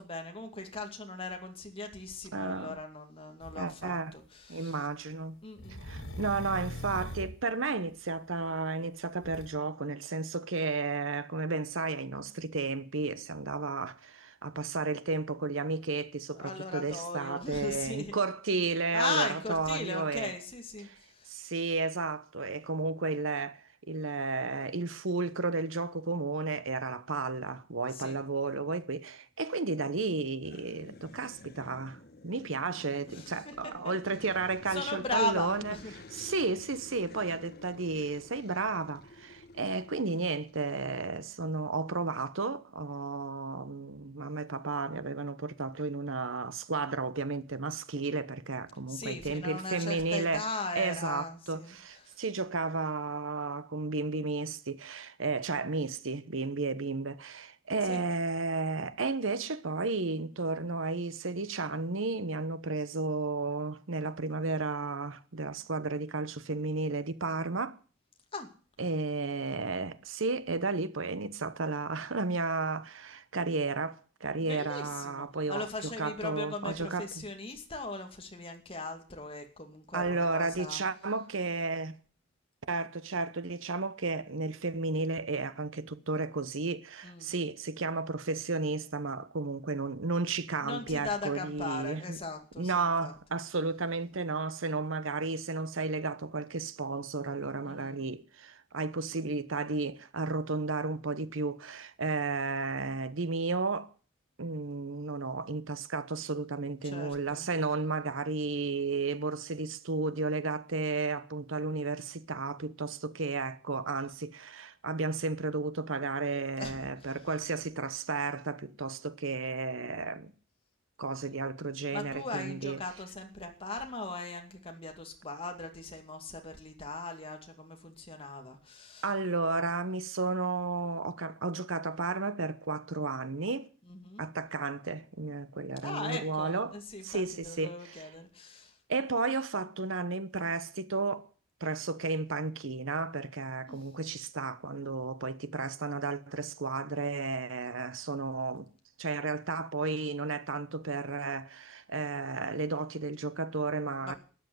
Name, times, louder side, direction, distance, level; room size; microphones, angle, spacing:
voice 1, 0.0-4.8 5.4-5.8 16.4-18.2 18.9-21.3 27.9-28.2 33.1-33.9 34.7-36.3 48.9-51.7 52.0-52.2 57.8-58.0 68.3-68.5 74.4-80.8 87.0-87.3 90.6-93.2 97.7-98.0 106.8-107.5 116.6-116.8 117.0-117.1 121.9-129.1 133.9-134.2 135.8-138.7 143.7-143.8 154.0-154.2, left 3 dB, 30° left, 2.5 m, -38 dB
voice 2, 2.3-2.8 3.6-4.2 4.5-5.4 5.8-20.3 20.8-21.0 21.3-35.8 36.1-50.5 50.7-67.8 68.8-77.3 79.9-82.0 82.7-92.2 92.6-103.9 104.4-120.3 121.0-122.8 129.0-133.7 134.2-136.8 137.0-138.1 138.9-141.3 141.6-148.7 149.0-154.1, right 3 dB, 80° right, 1.0 m, -33 dB
sound 1, 3.4-3.6 5.6-7.3 9.2-9.5, left 1 dB, 85° left, 3.2 m, -41 dB
sound 2, 30.4-40.7, left 2 dB, 50° left, 1.3 m, -52 dB
13.0 x 9.8 x 9.5 m
head